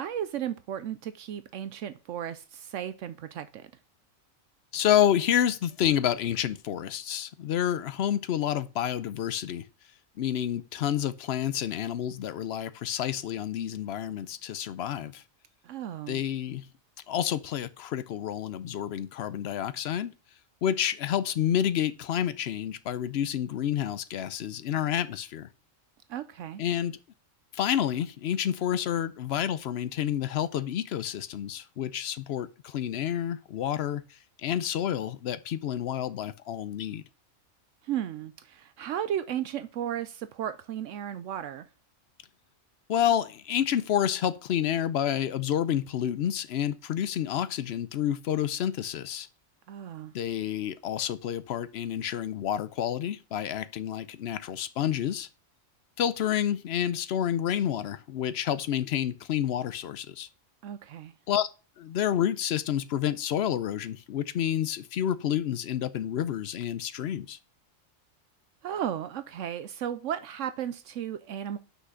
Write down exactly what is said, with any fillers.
Why is it important to keep ancient forests safe and protected? So here's the thing about ancient forests, they're home to a lot of biodiversity, meaning tons of plants and animals that rely precisely on these environments to survive. Oh, They also play a critical role in absorbing carbon dioxide, which helps mitigate climate change by reducing greenhouse gases in our atmosphere. okay. And finally, ancient forests are vital for maintaining the health of ecosystems, which support clean air, water, and soil that people and wildlife all need. Hmm. How do ancient forests support clean air and water? Well, ancient forests help clean air by absorbing pollutants and producing oxygen through photosynthesis. Ah, They also play a part in ensuring water quality by acting like natural sponges, filtering and storing rainwater, which helps maintain clean water sources. okay. Plus, their root systems prevent soil erosion, which means fewer pollutants end up in rivers and streams. Oh, okay. So what happens to animals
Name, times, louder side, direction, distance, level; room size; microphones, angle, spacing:
voice 1, 0.0-3.7 15.6-16.2 26.1-26.6 37.8-41.7 49.7-50.1 60.6-61.1 68.6-71.6, right 10 dB, 75° right, 0.9 m, -34 dB
voice 2, 4.7-9.7 10.2-15.2 16.1-16.7 17.1-20.1 20.6-25.5 26.6-27.0 27.5-34.0 34.4-37.0 42.9-49.3 50.1-55.3 56.0-60.3 61.3-61.5 61.8-67.4, left 10 dB, 65° left, 0.7 m, -29 dB
6.0 x 5.8 x 5.6 m
omnidirectional pair, 1.4 m